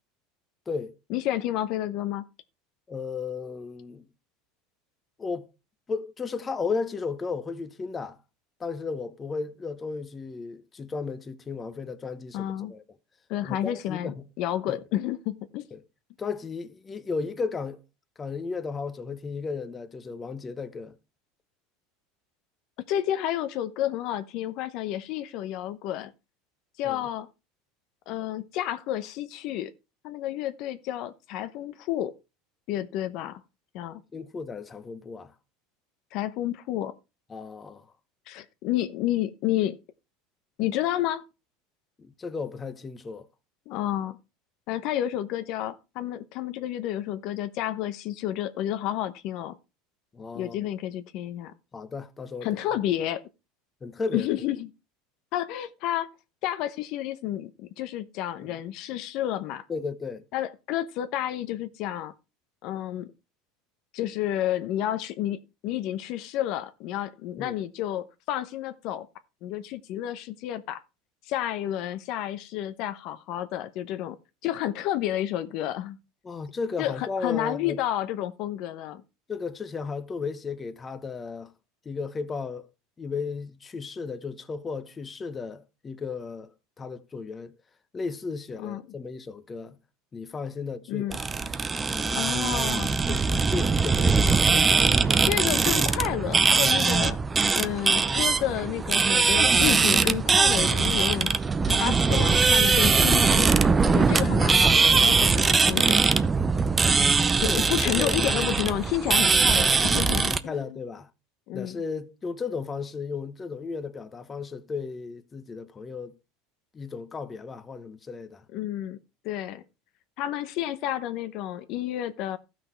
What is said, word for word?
对，你喜欢听王菲的歌吗？嗯，我不就是他偶尔几首歌我会去听的，但是我不会热衷于去去专门去听王菲的专辑什么之类嗯，的。对，我还是专辑的，喜欢摇滚。对对，专辑一有一个港港人音乐的话，我只会听一个人的，就是王杰的歌。最近还有首歌很好听，我忽然想，也是一首摇滚，嗯，叫嗯、呃驾鹤西去，他那个乐队叫裁缝铺乐队吧，叫新裤子还是长风布啊？裁缝铺。哦，你你你你知道吗？这个我不太清楚。哦，反正他有一首歌叫他们他们这个乐队有一首歌叫《驾鹤西去》，我这我觉得好好听哦，有机会哦，你可以去听一下，好的，到时候我很特等一下。别。很特别是什么？他他《驾鹤西去》的意思，你就是讲人逝世了嘛。对对对，他的歌词的大意就是讲，嗯，就是你要去，你你已经去世了，你要那嗯，你就放心的走吧，你就去极乐世界吧，下一轮下一世再好好的，就这种就很特别的一首歌。哦，这个好就很很难遇像到这种风格的。这个之前好像杜维写给他的一个黑豹，因为去世的，就是车祸去世的一个他的组员，类似写了这嗯么一首歌，你放心的去吧，嗯，哦，类似就这个意思。这个就是快乐，它的那个嗯歌的那个每个意境跟快乐其实有点搭配的，我看着就很开心，我觉得这个是蛮好的。嗯，就不沉重，一点都不沉重，听起来很快乐。快乐，对吧？那嗯，是用这种方式，用这种音乐的表达方式，对自己的朋友一种告别吧，或者什么之类的。嗯，对，他们线下的那种音乐的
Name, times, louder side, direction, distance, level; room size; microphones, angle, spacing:
voice 1, 1.1-2.2 12.3-12.7 13.3-15.7 22.9-26.1 26.8-27.3 28.1-29.7 30.0-32.1 32.7-33.4 33.7-34.0 36.1-37.0 38.3-39.8 40.6-41.2 43.7-44.2 44.7-49.6 50.3-51.5 52.4-53.2 54.1-54.7 55.3-56.1 56.4-59.6 60.3-62.1 62.6-63.1 63.9-69.1 69.4-70.8 71.3-74.2 74.4-76.0 76.8-79.0 88.6-88.8 90.9-91.2 92.1-93.0 95.2-97.2 97.5-101.3 101.7-103.5 103.8-106.0 107.4-110.7 111.5-111.8 118.5-119.0 119.2-119.6 120.2-122.4, left 12 dB, 55° left, 0.9 m, -30 dB
voice 2, 2.9-4.0 5.2-5.5 5.9-8.2 8.6-12.8 13.4-14.2 14.7-14.8 15.7-15.8 16.2-17.8 18.2-20.9 26.8-27.0 34.1-35.3 37.3-37.9 42.0-43.3 50.1-50.7 51.7-52.5 53.8-54.3 58.4-58.6 59.7-60.2 67.4-67.6 76.2-77.8 79.3-81.5 81.8-82.7 83.0-87.5 87.9-89.8 90.1-91.3 91.9-92.2 93.1-94.3 103.9-104.2 107.0-107.2 107.5-107.6 107.9-108.2 110.3-111.1 111.5-116.1 116.7-118.4, left 4 dB, 20° left, 1.0 m, -34 dB
thuja squeaking in wind, 91.1-110.4, right 4 dB, 20° right, 0.6 m, -21 dB
13.5 x 6.1 x 4.5 m
supercardioid pair, 130°, 0 cm